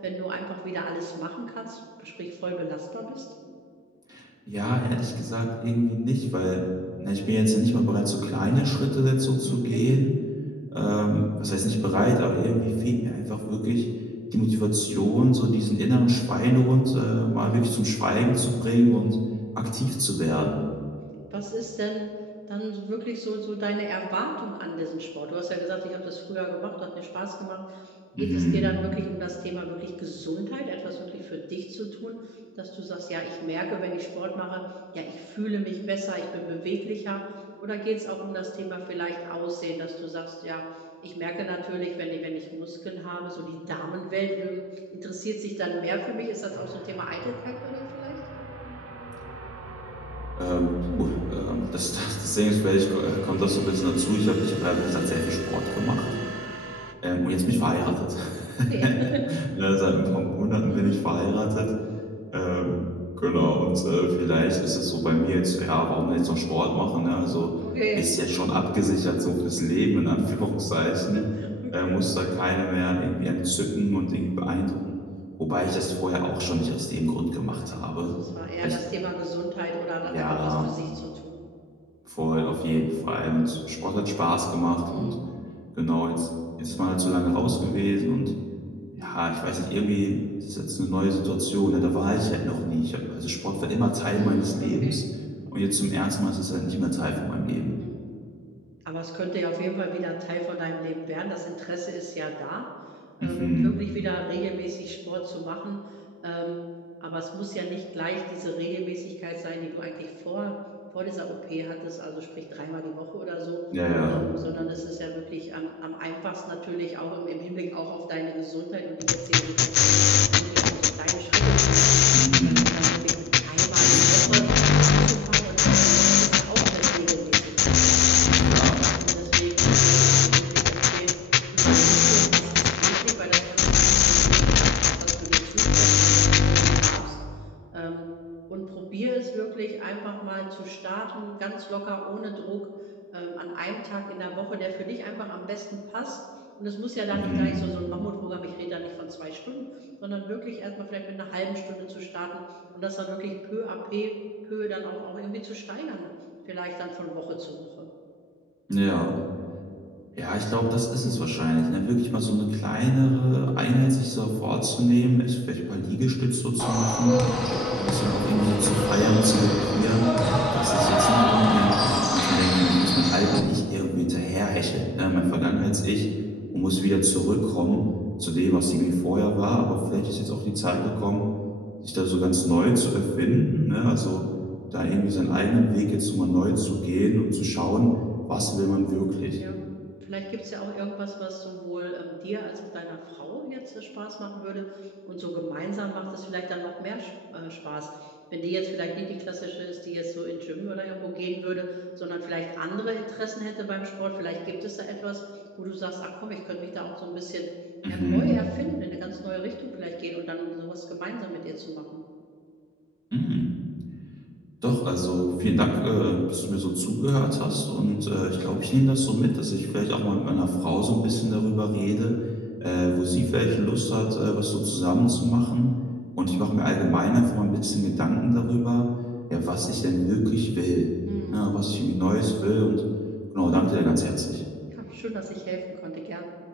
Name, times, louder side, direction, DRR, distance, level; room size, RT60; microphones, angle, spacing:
voice 1, 0.0-3.3 9.4-9.8 17.4-17.7 18.9-19.2 21.3-22.2 22.5-37.3 37.6-48.2 55.9-56.3 58.7-59.4 60.6-61.0 67.6-68.1 69.4-69.5 71.1-72.0 77.5-81.4 83.0-83.1 83.5-83.6 84.8-85.2 89.0-89.2 94.1-95.0 97.8-98.0 98.8-102.7 103.2-106.6 107.0-110.6 110.9-113.6 114.1-122.0 122.4-128.4 129.0-131.1 131.5-137.2 137.7-138.1 138.5-146.2 146.6-154.2 154.4-156.1 156.5-157.9 175.0-175.3 189.3-189.6 190.0-207.5 207.9-212.0 231.1-231.4 234.7-236.2, right 2 dB, 55° right, 2 dB, 0.7 m, -33 dB
voice 2, 4.1-6.6 7.0-10.1 10.7-13.9 14.3-19.2 19.6-20.6 28.1-28.6 50.4-56.1 57.0-58.9 59.3-61.7 62.3-62.9 63.2-67.5 68.0-71.2 71.7-75.0 75.4-78.1 78.6-78.8 80.1-80.7 82.1-85.2 85.8-86.3 86.6-88.3 89.0-95.0 95.5-97.7 103.2-103.7 113.7-114.2 122.1-122.7 123.8-124.4 128.5-128.9 147.2-147.5 158.7-159.1 160.2-167.2 167.7-170.1 170.5-176.0 176.5-177.8 178.2-181.2 181.8-184.2 184.7-188.0 188.3-189.4 207.8-208.3 213.1-213.5 214.6-222.2 222.6-225.7 226.2-228.9 229.3-230.9 231.3-232.8 233.3-234.4, equal, 20° right, -3 dB, 1.9 m, -24 dB
sound 1, 46.5-56.9, right 1 dB, 90° right, 0.8 m, -38 dB
sound 2, 119.0-137.0, left 9 dB, 55° left, 0.3 m, -19 dB
sound 3, 166.6-173.4, left 1 dB, ahead, 0.9 m, -25 dB
16.0 x 7.7 x 2.9 m, 2.3 s
head